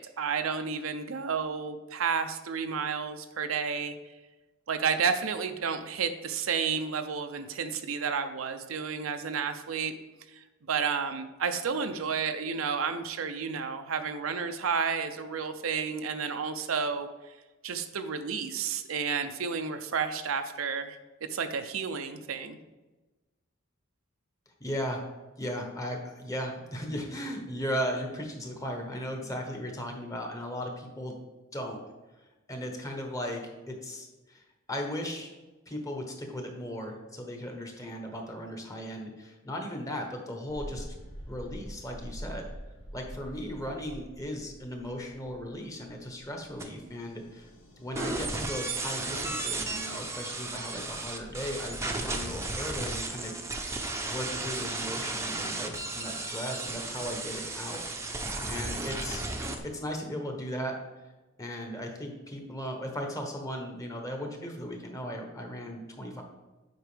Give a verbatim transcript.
I don't even go past three miles per day. Like, I definitely don't hit the same level of intensity that I was doing as an athlete, but, um, I still enjoy it, you know, I'm sure you know, having runner's high is a real thing, and then also just the release and feeling refreshed after. It's like a healing thing. Yeah, yeah, I yeah, you're, uh, you're preaching to the choir. I know exactly what you're talking about, and a lot of people don't. And it's kind of like it's I wish people would stick with it more so they could understand about the runner's high end. Not even that, but the whole just release, like you said. Like for me, running is an emotional release and it's a stress relief. And when I get to those high distances, you know, especially if I have like a harder day, I just want to go further and kind of work through those emotions and, those, and that stress. And that's how I get it out. And it's it's nice to be able to do that. And I think people, uh, if I tell someone, you know, that what'd you do for the weekend? No, I, I ran twenty-five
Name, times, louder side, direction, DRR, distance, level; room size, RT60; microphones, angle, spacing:
voice 1, 0.0-3.9 4.7-9.9 10.3-17.1 17.6-21.0 21.3-22.6, right 6 dB, 75° right, 8 dB, 0.6 m, -31 dB
voice 2, 24.6-25.0 25.4-31.1 31.5-31.8 32.5-35.3 35.7-40.9 41.3-42.5 42.9-47.5 47.8-53.3 53.7-59.2 59.6-60.7 61.4-66.2, equal, 15° left, 2 dB, 1.0 m, -37 dB
Cave Drone, 40.5-52.4, equal, 70° left, 1.4 m, -47 dB
sound 1, 46.6-46.7 47.9-59.6, right 2 dB, 15° right, 0.6 m, -34 dB
7.9 x 5.0 x 3.4 m, 1.2 s
head